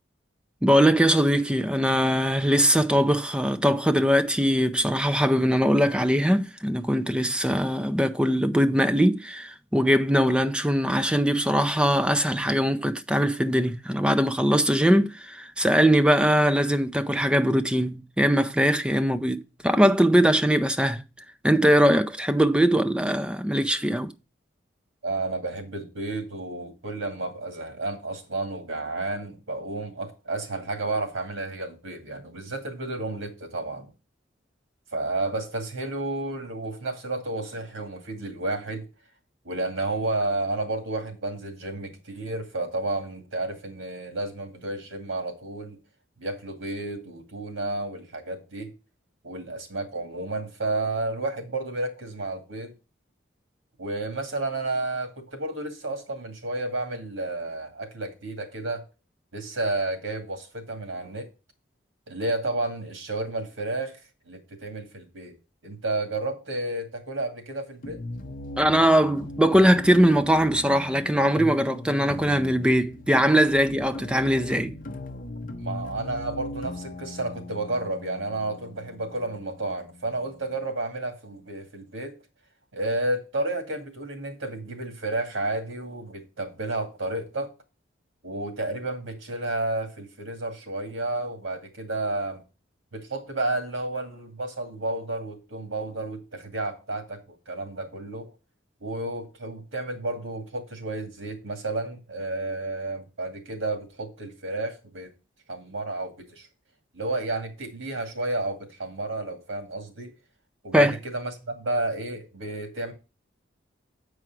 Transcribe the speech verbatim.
بقول لك يا صديقي، انا لسه طابخ طبخه دلوقتي بصراحه، وحابب ان انا اقول لك عليها. انا كنت لسه باكل بيض مقلي وجبنه ولانشون، عشان دي بصراحه اسهل حاجه ممكن تتعمل في الدنيا. انا بعد ما خلصت جيم سألني بقى لازم تاكل حاجه بروتين، يا اما فراخ يا اما بيض، فعملت البيض عشان يبقى سهل. انت ايه رايك؟ بتحب البيض ولا مالكش فيه قوي؟ انا بحب البيض، وكل ما ابقى زهقان اصلا وجعان بقوم أك- اسهل حاجه بعرف اعملها هي البيض، يعني وبالذات البيض الاومليت طبعا. فبستسهله، وفي نفس الوقت هو صحي ومفيد للواحد. ولان هو انا برضو واحد بنزل جيم كتير، فطبعا انت عارف ان لازم بتوع الجيم على طول بياكلوا بيض وتونة والحاجات دي والاسماك عموما، فالواحد برضو بيركز مع البيض. ومثلا انا كنت برضو لسه اصلا من شويه بعمل آه، اكله جديده كده. لسه جايب وصفتها من على النت، اللي هي طبعا الشاورما الفراخ اللي بتتعمل في البيت. انت جربت تاكلها قبل كده في البيت؟ انا باكلها كتير من المطاعم بصراحه، لكن عمري ما جربت ان انا اكلها من البيت. دي عامله ازاي دي او بتتعمل ازاي؟ ما انا برضو نفس القصه، انا كنت بجرب، يعني انا على طول بحب اكلها من المطاعم، فانا قلت اجرب اعملها في الب- في البيت. آه، الطريقه كانت بتقول ان انت بتجيب الفراخ عادي وبتتبلها بطريقتك، وتقريبا بتشيلها في الفريزر شوية، وبعد كده بتحط بقى اللي هو البصل باودر والثوم باودر والتخديعة بتاعتك والكلام ده كله. وبت- وبتعمل برضو بتحط شوية زيت مثلا، آه بعد كده بتحط الفراخ بتحمرها أو بتشوي، اللي هو يعني بتقليها شوية أو بتحمرها لو فاهم قصدي. وبعد فاهم. كده مثلا بقى إيه بتعمل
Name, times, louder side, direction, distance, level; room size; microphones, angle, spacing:
voice 1, 0.6-21.0 21.4-24.1 68.6-74.8 110.7-110.9, equal, 5° right, 0.5 m, -21 dB
voice 2, 25.0-33.9 34.9-38.8 39.4-45.8 46.2-48.7 49.2-52.7 53.8-58.8 59.3-61.3 62.1-64.0 64.3-65.3 65.6-68.0 75.6-82.2 82.7-87.5 88.2-92.4 92.9-98.3 98.8-105.1 105.5-106.5 106.9-110.1 110.6-112.9, right 2 dB, 90° right, 2.3 m, -31 dB
sound 1, 67.8-80.7, left 2 dB, 45° left, 0.6 m, -39 dB
7.9 x 4.8 x 6.0 m
head